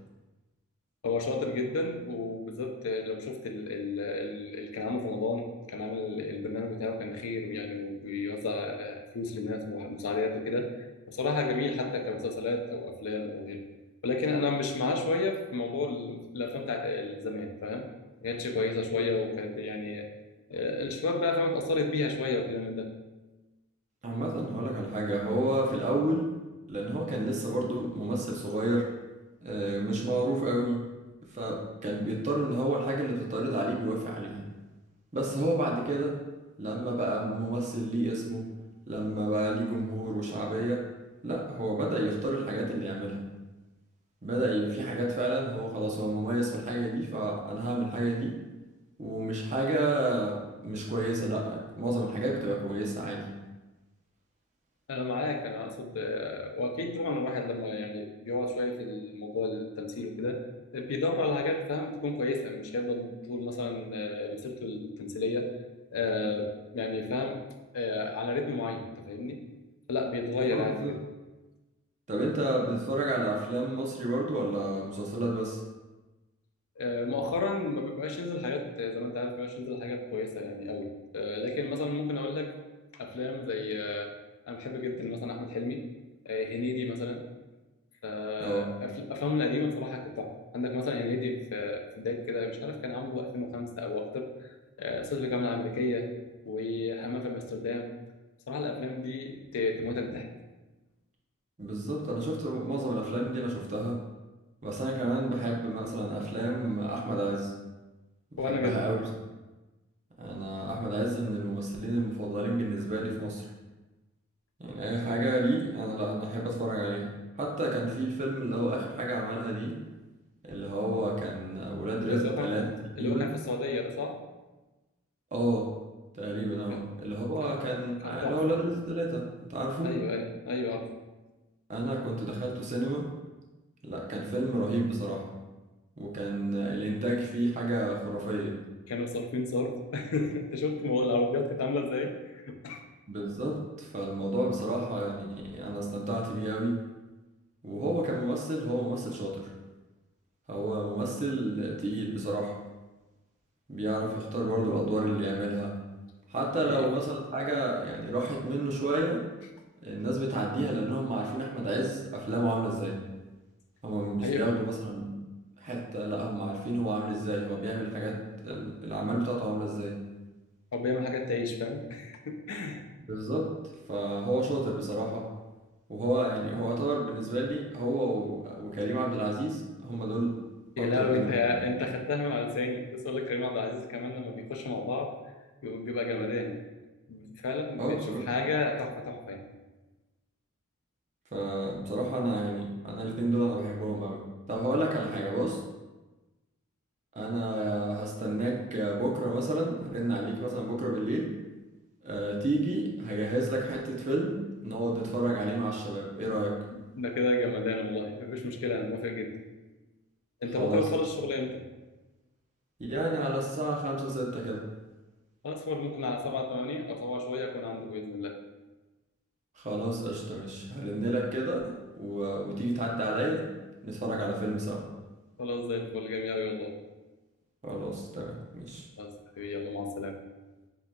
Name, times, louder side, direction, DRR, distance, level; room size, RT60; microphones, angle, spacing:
voice 1, 1.0-13.6 14.0-17.9 18.2-20.1 20.5-22.9 54.9-60.4 60.7-65.5 65.9-67.4 67.7-69.4 69.9-71.0 76.8-82.6 82.9-84.1 84.5-85.9 86.3-87.3 88.0-94.3 94.8-96.1 96.5-97.9 98.5-100.3 108.4-108.8 122.0-122.6 123.0-124.2 126.7-126.9 127.4-127.6 128.0-128.4 129.8-130.9 138.9-142.8 156.5-156.9 164.2-164.5 170.7-172.8 180.8-185.1 185.6-186.6 187.1-189.5 206.7-209.4 210.4-211.6 215.4-218.3 225.4-226.8 229.0-230.2, left 3 dB, 70° left, 4 dB, 0.4 m, -32 dB
voice 2, 24.0-26.3 26.7-28.9 29.4-30.8 31.3-34.4 35.1-36.2 36.6-38.5 38.9-40.8 41.2-43.2 44.2-48.3 49.0-53.3 70.5-70.9 72.1-75.6 88.4-88.7 101.6-104.0 104.6-107.5 108.3-109.1 110.2-113.4 114.6-117.1 117.4-119.7 120.4-123.3 125.3-125.7 126.1-129.9 131.7-133.1 133.8-135.3 136.0-138.6 143.1-146.8 147.6-149.5 150.5-152.5 153.7-155.7 156.3-159.2 159.8-163.0 163.8-165.1 165.6-170.0 173.1-173.5 173.9-175.3 175.9-180.3 180.8-181.3 187.8-188.3 191.3-194.2 194.5-195.6 197.1-201.3 202.0-206.6 210.6-210.9 212.8-214.7 219.6-223.5 223.8-224.8 227.6-228.9, right 1 dB, 35° right, -1 dB, 0.6 m, -31 dB
5.9 x 2.8 x 2.3 m, 1.1 s
head